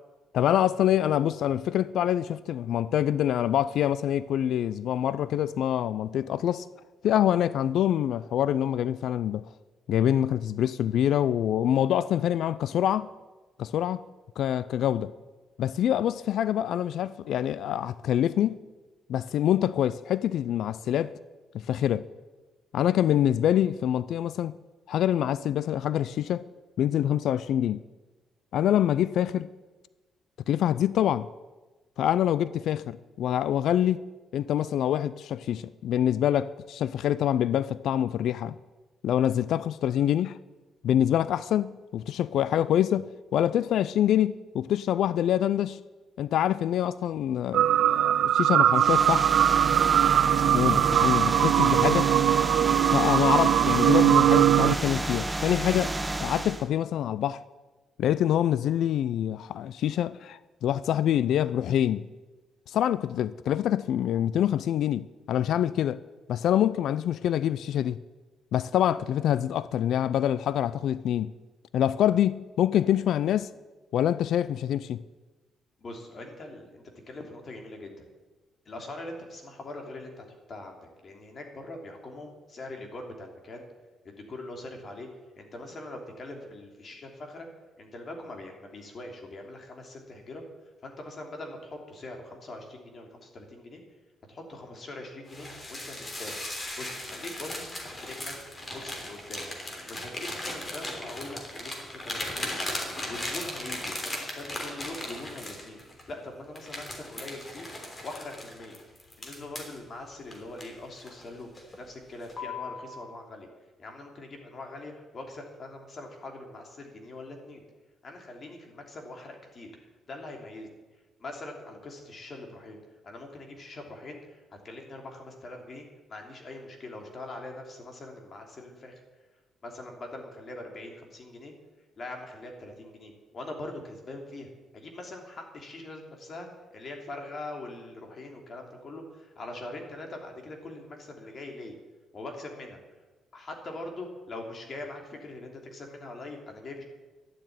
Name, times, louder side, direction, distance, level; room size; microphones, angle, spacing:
voice 1, 0.3-6.7 7.0-9.5 9.9-13.1 13.6-14.0 14.4-15.1 15.6-18.6 19.1-21.1 21.5-22.0 22.7-24.5 24.9-26.4 26.8-27.8 28.5-29.5 30.5-31.3 32.0-34.0 34.3-38.6 39.0-40.4 40.8-45.8 46.2-49.3 50.5-52.1 52.9-55.9 56.2-57.4 58.0-62.1 62.7-66.0 66.3-68.0 68.5-71.3 71.7-73.5 73.9-75.0, left 10 dB, 75° left, 0.4 m, -25 dB
sound 1, 47.5-54.8, right 11 dB, 75° right, 0.3 m, -21 dB
sound 2, 48.7-56.7, right 1 dB, 10° right, 1.2 m, -31 dB
voice 2, 75.8-78.1 78.6-83.7 84.3-85.1 85.4-87.5 87.8-90.4 90.8-93.8 94.3-96.3 96.8-98.3 98.7-99.4 99.8-105.8 106.1-107.7 108.0-108.8 109.2-111.5 111.8-113.5 113.8-117.6 118.0-119.7 120.1-120.7 121.2-122.8 123.0-124.2 124.6-125.8 126.1-129.0 129.6-131.5 132.0-134.5 134.7-136.5 136.7-141.7 142.1-142.8 143.3-146.8, left 2 dB, 45° left, 3.0 m, -42 dB
cat food on plate, 95.3-106.1 106.6-109.8 110.3-111.2 111.6-111.9 112.3-112.9, left 1 dB, 30° left, 3.3 m, -37 dB
11.5 x 7.6 x 9.9 m
cardioid pair, 90°, 0 cm